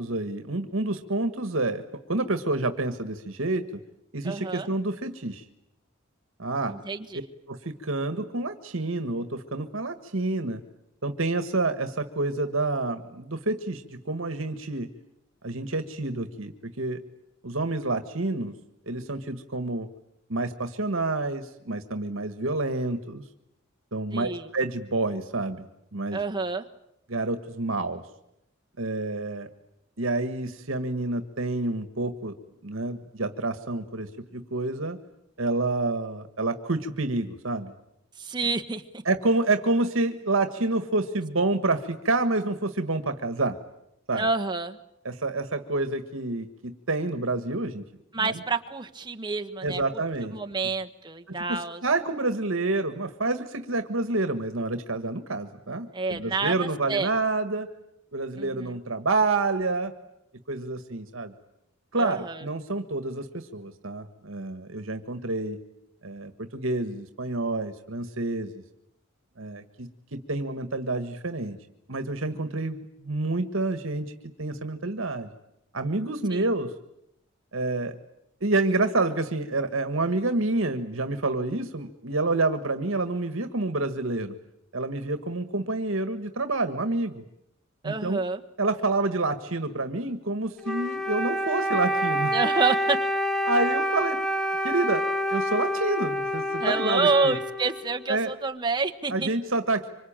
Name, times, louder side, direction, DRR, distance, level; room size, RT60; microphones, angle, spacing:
voice 1, 0.0-1.8 2.1-3.7 4.1-5.4 6.4-6.8 7.5-10.6 11.0-14.9 15.4-17.0 17.4-18.5 18.9-19.9 20.3-23.2 23.9-25.6 25.9-26.2 27.1-28.0 28.8-29.5 30.0-32.3 32.6-35.0 35.4-37.7 39.0-43.6 44.1-44.3 45.0-47.8 48.2-48.4 49.6-50.3 50.6-50.7 51.3-57.7 58.1-59.9 60.5-61.3 61.9-65.6 66.0-68.6 69.4-71.6 71.9-74.1 74.4-75.3 75.7-76.7 77.5-78.0 78.4-84.3 84.7-87.2 87.8-88.2 88.6-92.3 93.4-94.2 94.6-95.0 95.3-97.4 98.1-98.3 99.1-99.9, right 2 dB, 70° right, 9 dB, 1.6 m, -28 dB
voice 2, 4.2-4.7 6.7-7.2 24.1-24.5 26.1-26.6 38.2-39.0 44.1-44.8 48.1-50.0 50.3-51.8 55.9-57.1 58.4-58.7 62.0-62.5 76.3-76.4 87.8-88.4 92.3-93.0 96.6-99.3, right 4 dB, 20° right, 5 dB, 1.4 m, -28 dB
Wind instrument woodwind instrument, 90.6-98.2, equal, 5° left, 1.2 m, -27 dB
25.5 x 25.5 x 8.9 m, 0.82 s
head